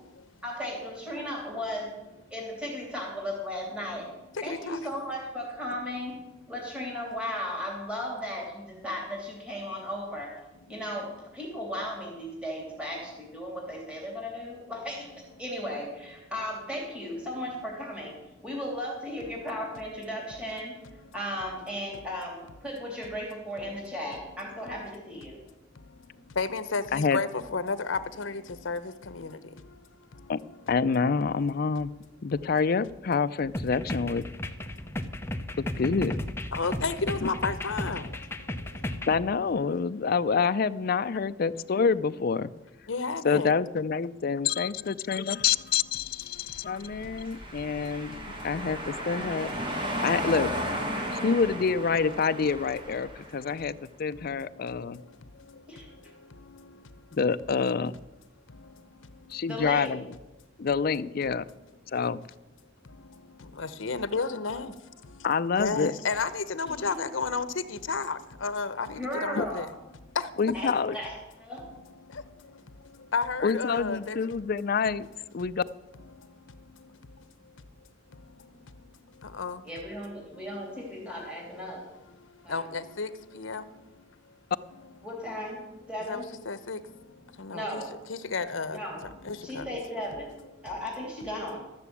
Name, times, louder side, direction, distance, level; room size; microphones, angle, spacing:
voice 1, 0.4-1.9 2.3-4.1 4.4-6.1 6.5-10.3 10.7-15.1 15.4-18.1 18.4-20.7 21.1-25.4 55.7-55.9 59.5-59.9 66.9-67.0 69.0-69.7 70.5-71.6 79.6-81.8 82.4-82.6 85.0-85.6 85.9-86.3 87.5-87.9 88.7-89.0 89.4-90.3 90.6-91.6, left 1 dB, 5° right, 3.1 m, -36 dB
voice 2, 4.5-4.8 26.4-28.8 29.1-29.4 36.5-38.0 42.9-43.5 63.6-64.7 65.6-69.7 70.6-70.7 73.1-74.2 79.4-79.6 82.5-83.1 83.3-83.6 86.1-86.8 87.4-87.8 88.1-88.8 89.2-89.7, left 4 dB, 85° left, 0.8 m, -31 dB
voice 3, 30.7-31.9 32.2-34.2 35.6-36.2 37.2-37.3 39.1-42.5 43.2-48.2 48.4-49.5 50.0-50.5 51.1-53.7 54.0-55.0 57.1-57.9 59.3-60.0 60.6-61.5 61.9-62.2 65.2-65.9 69.4-69.5 70.4-71.0 73.4-75.1 75.3-75.6, left 5 dB, 50° left, 0.4 m, -27 dB
sound 1, 33.5-39.2, left 1 dB, 15° left, 0.7 m, -34 dB
sound 2, 46.7-53.5, equal, 25° right, 1.8 m, -34 dB
13.0 x 6.9 x 8.4 m
head